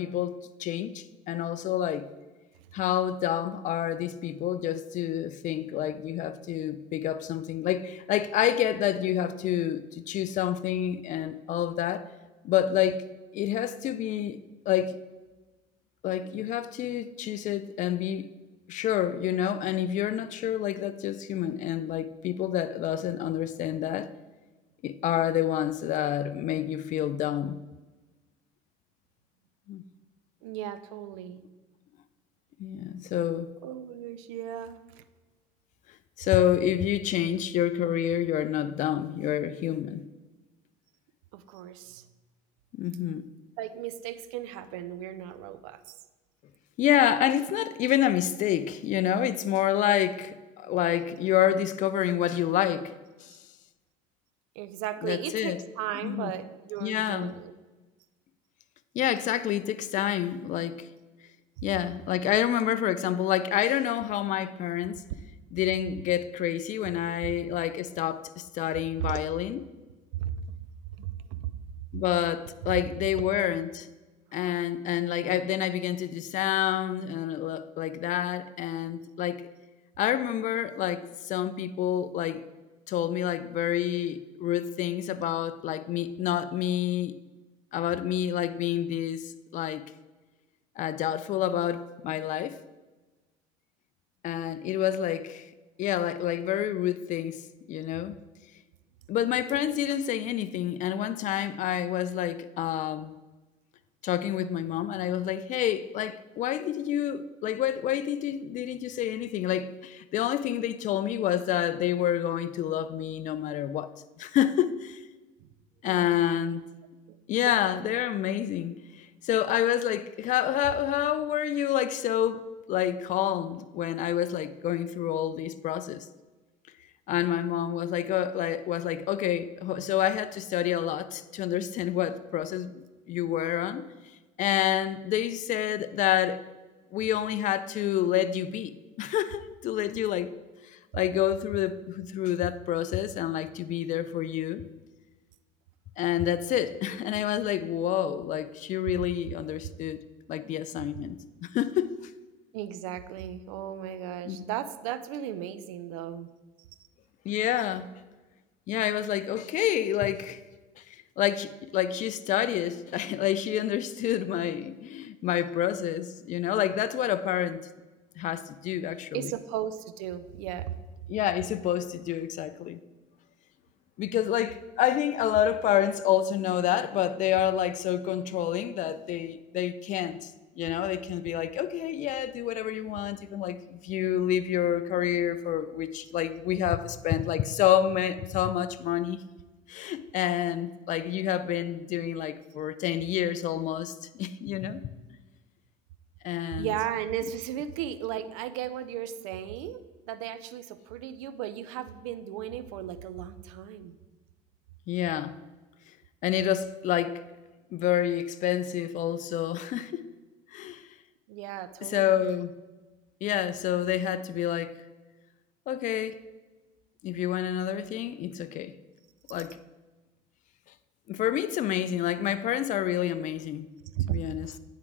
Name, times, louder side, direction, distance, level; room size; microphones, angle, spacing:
voice 1, 0.0-2.1 2.7-12.0 12.4-13.0 13.3-14.4 14.7-15.0 16.0-18.3 18.7-24.1 24.8-27.6 29.7-29.8 32.6-33.5 36.2-40.0 42.7-43.3 46.8-52.9 53.2-53.3 55.0-55.6 56.0-56.3 56.8-57.3 58.9-60.9 61.6-65.0 65.5-69.6 71.9-73.9 74.3-79.5 80.0-82.4 82.9-87.1 87.7-89.8 90.8-92.6 94.2-95.5 95.8-97.4 97.7-98.1 99.1-103.2 104.0-113.9 114.2-115.0 115.8-116.6 117.3-122.4 122.7-126.1 127.1-133.8 134.4-136.4 136.9-138.7 139.0-140.3 140.7-144.6 146.0-150.0 150.3-152.0 154.3-154.5 157.3-157.9 158.7-160.4 160.8-167.6 168.2-169.3 171.1-172.8 174.0-189.2 189.7-194.8 196.2-196.7 204.9-205.4 206.2-207.2 207.7-210.1 210.5-210.9 211.8-212.5 213.2-214.7 215.7-216.2 217.0-218.7 219.3-219.6 221.1-223.7 224.1-224.5, left 11 dB, 50° left, 0.4 m, -28 dB
voice 2, 30.4-31.4 33.6-35.0 41.3-42.1 43.6-45.9 53.3-53.4 54.6-57.5 61.6-61.7 67.2-67.3 69.0-69.2 70.1-70.6 70.9-71.5 72.6-72.8 115.4-115.5 115.8-116.5 117.1-117.2 117.4-117.6 152.5-156.3 169.1-170.8 196.5-204.0 211.3-212.4 223.9-224.6, right 11 dB, 85° right, 0.4 m, -36 dB
9.4 x 3.7 x 4.7 m
supercardioid pair, 80°, 17 cm